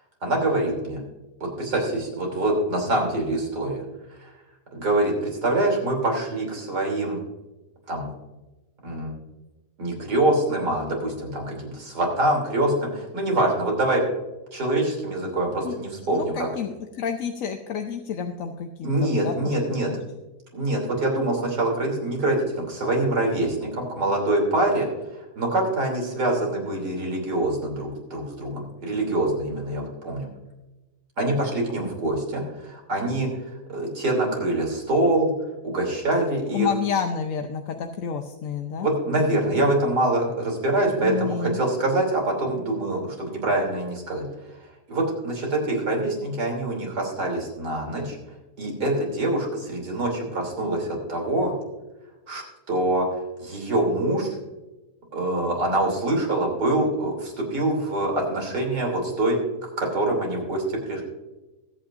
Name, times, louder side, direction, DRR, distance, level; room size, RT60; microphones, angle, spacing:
voice 1, 0.2-1.0 1.4-3.8 4.2-4.3 4.7-7.2 7.9-8.1 8.8-9.1 9.8-14.0 14.5-16.5 18.8-19.9 20.5-24.9 25.4-30.3 31.2-33.3 33.7-35.3 35.6-36.7 38.8-44.3 44.9-48.2 48.6-51.5 52.3-52.4 52.7-53.1 53.4-54.3 55.1-59.4 59.8-60.6 60.9-61.0, right 1 dB, 85° right, 1 dB, 3.7 m, -25 dB
voice 2, 16.1-19.5 19.8-20.0 36.5-38.9 39.2-39.8 40.9-41.6, left 7 dB, 60° left, 5 dB, 1.1 m, -30 dB
21.0 x 8.9 x 2.5 m, 1.1 s
omnidirectional pair, 1.7 m